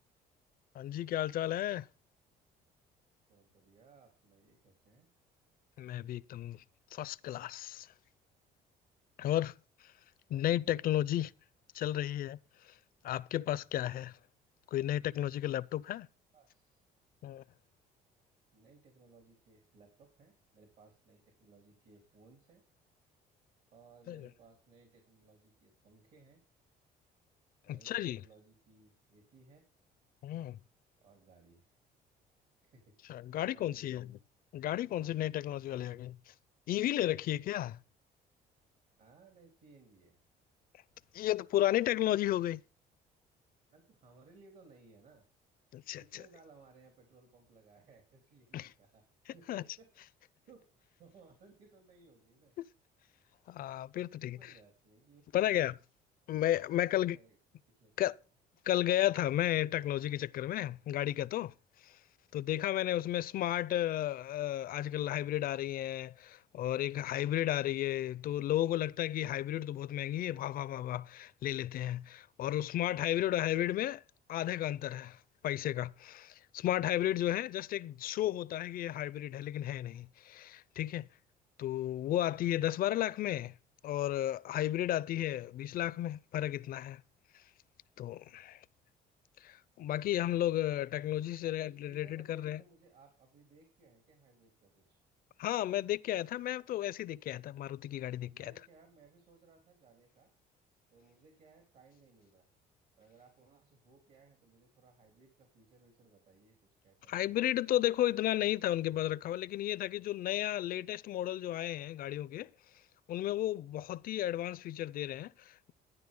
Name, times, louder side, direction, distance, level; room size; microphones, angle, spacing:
voice 1, 0.7-1.9 5.8-6.6 6.9-7.9 9.2-9.5 10.3-11.3 11.7-12.4 13.0-14.2 14.7-16.1 17.2-17.4 24.1-24.2 27.7-28.2 30.2-30.6 33.1-34.1 34.5-36.3 36.7-37.8 41.1-42.6 45.7-46.0 48.5-48.7 49.5-49.6 52.6-52.7 53.5-54.4 55.3-55.7 56.3-57.2 58.0-58.1 58.7-61.5 61.8-61.9 62.3-74.0 74.3-75.2 75.4-81.1 81.6-83.5 83.8-87.0 88.0-88.6 89.4-92.6 95.4-98.5 107.1-112.5 113.1-115.7, left 13 dB, 60° left, 0.5 m, -33 dB
voice 2, 3.3-5.1 9.2-9.5 16.3-16.8 18.5-22.6 23.7-26.4 27.6-29.6 31.0-31.8 32.6-34.1 39.0-40.2 43.7-45.2 46.0-49.9 50.5-52.6 53.9-55.7 56.6-57.4 57.8-58.2 91.6-95.0 98.3-100.3 100.9-102.5 103.0-106.6 106.8-107.3, right 4 dB, 60° right, 3.6 m, -62 dB
12.0 x 9.9 x 3.8 m
cardioid pair, 110°, 17 cm